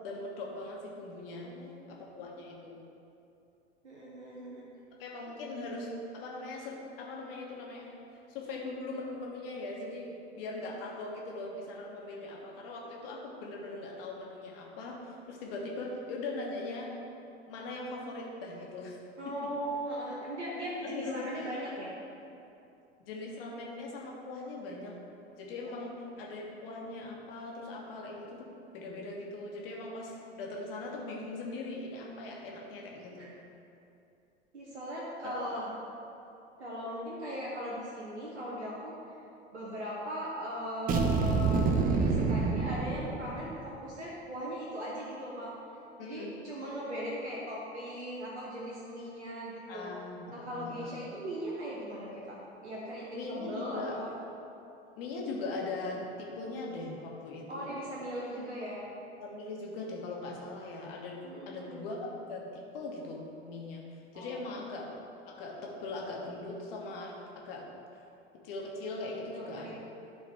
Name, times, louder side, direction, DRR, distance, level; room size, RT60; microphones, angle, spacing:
voice 1, 0.0-1.5 1.9-2.8 5.0-8.0 8.3-17.0 17.5-19.0 19.2-19.3 20.8-21.7 23.0-24.9 25.4-28.5 28.7-33.3 35.2-35.5 46.0-46.4 49.7-51.0 53.1-54.0 55.0-57.7 59.2-61.2 61.5-63.9 64.1-64.9 65.3-67.1 67.4-67.7 68.4-69.7, left 2 dB, 55° left, -2 dB, 1.6 m, -40 dB
voice 2, 1.3-2.1 3.8-4.7 19.2-21.9 25.6-25.7 30.5-30.6 33.2-33.3 34.5-35.7 36.6-39.0 39.5-45.5 46.0-49.9 50.3-52.4 52.6-54.2 57.5-58.8 61.2-61.8 64.1-64.6 69.3-69.7, equal, 80° right, -6 dB, 1.2 m, -39 dB
sound 1, 40.9-43.7, right 4 dB, 25° right, 0.7 m, -27 dB
11.5 x 4.0 x 4.4 m, 2.8 s
figure-of-eight pair, 80°, 34 cm